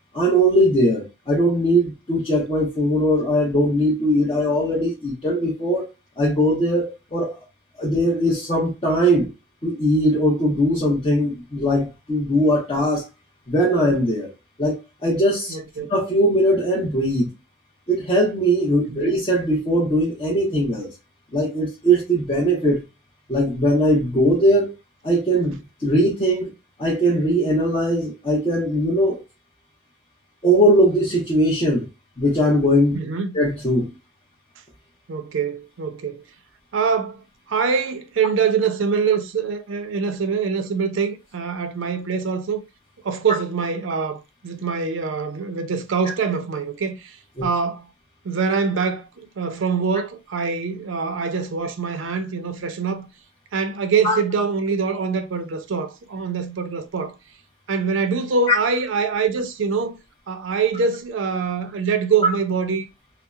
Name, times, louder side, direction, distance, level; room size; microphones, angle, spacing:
voice 1, 0.1-5.9 6.2-7.4 7.8-9.3 9.6-13.0 13.5-14.3 14.6-17.3 17.9-20.9 21.3-22.8 23.3-24.7 25.0-26.5 26.8-29.2 30.4-31.9 32.2-33.0 33.3-33.9 47.4-47.5 54.0-54.1 58.5-58.6, equal, 25° left, 0.7 m, -20 dB
voice 2, 15.5-15.9 18.9-19.1 32.9-33.3 35.1-36.2 36.7-42.6 43.0-47.9 48.2-53.1 53.5-57.2 57.7-60.0 60.3-62.9, right 5 dB, 80° right, 0.5 m, -24 dB
2.7 x 2.0 x 2.3 m
head